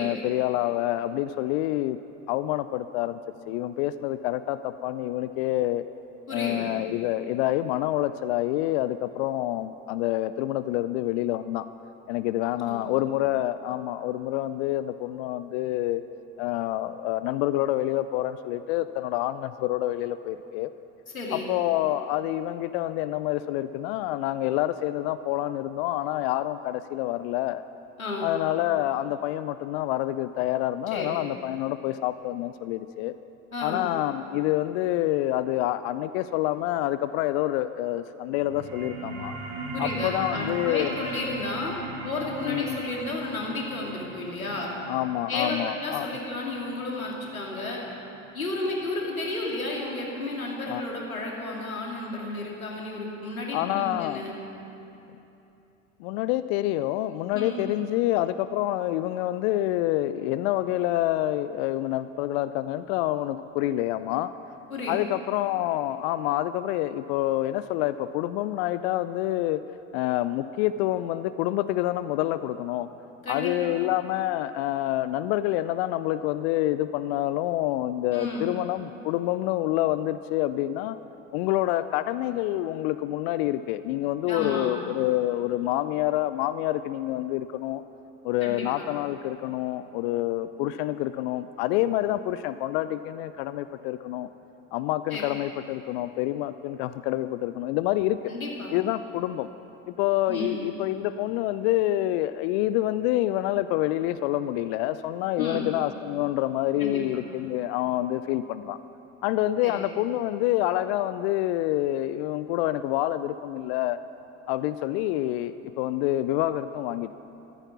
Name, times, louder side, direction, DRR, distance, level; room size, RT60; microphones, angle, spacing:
voice 1, 0.0-2.0 2.3-3.2 3.5-5.9 6.3-11.6 12.1-16.0 16.4-20.7 21.3-27.6 28.2-33.1 33.6-39.3 39.8-40.9 42.4-42.8 44.9-46.1 50.7-50.8 53.5-54.2 56.0-64.3 64.9-69.6 69.9-72.9 73.3-81.0 81.3-87.8 88.2-94.3 94.7-98.2 98.7-99.5 99.9-108.8 109.2-114.0 114.5-117.1, left 14 dB, 50° left, 13 dB, 0.5 m, -27 dB
voice 2, 6.3-6.7 12.7-12.8 21.1-21.5 28.0-28.3 30.9-31.2 33.5-33.9 39.7-41.7 42.0-44.7 45.3-47.8 48.3-54.3 57.3-57.6 64.7-65.0 73.2-73.7 78.1-78.5 84.3-84.7 88.4-88.9 95.1-95.2 98.3-98.7 100.3-100.6 105.4-105.7 106.8-107.2 109.6-109.7, left 2 dB, 85° left, -2 dB, 2.5 m, -32 dB
sound 1, 38.4-49.5, right 2 dB, 70° right, 2.7 m, -39 dB
14.0 x 13.5 x 5.9 m, 2.9 s
figure-of-eight pair, 70°, 41 cm